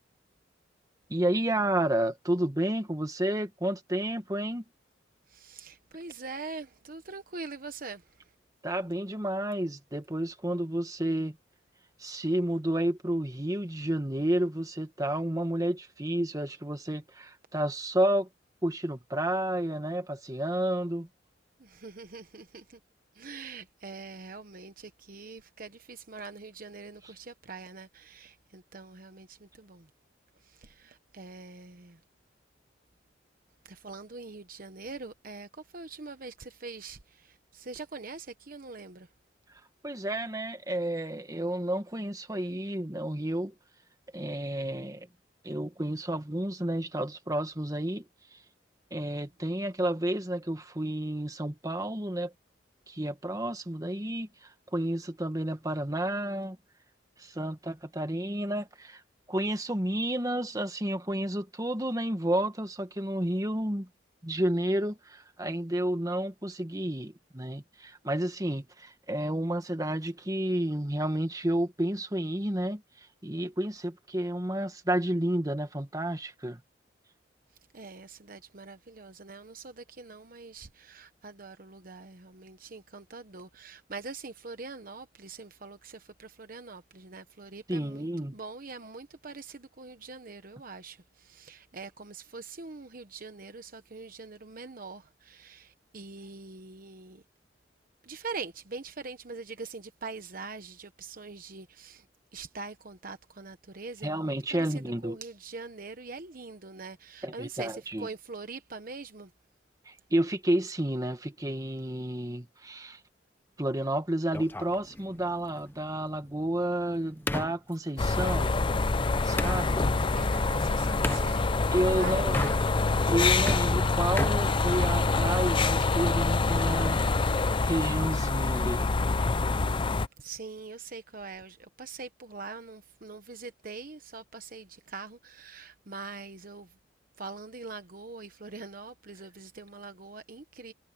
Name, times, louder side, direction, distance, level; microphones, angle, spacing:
voice 1, 1.1-4.6 8.6-11.4 12.0-18.3 18.6-21.1 39.8-43.5 44.1-45.1 45.4-48.0 48.9-52.3 52.9-56.6 57.2-59.0 59.3-63.9 64.2-72.8 73.2-76.6 87.7-88.4 104.0-105.2 107.2-108.1 109.9-113.0 113.6-118.6 119.2-119.9 121.7-122.3 123.1-128.9, right 1 dB, 20° right, 1.9 m, -31 dB
voice 2, 5.3-8.3 21.6-22.8 23.1-29.9 30.4-32.0 33.6-39.1 77.7-97.2 98.0-102.1 102.3-109.3 119.2-122.7 129.6-129.8 130.2-136.8 137.2-140.7, right 4 dB, 50° right, 1.0 m, -43 dB
sound 1, 114.3-119.6 121.0-121.3 122.2-123.0 123.3-125.2, left 1 dB, 10° left, 0.9 m, -36 dB
sound 2, 118.0-130.1, left 3 dB, 25° left, 0.5 m, -26 dB
head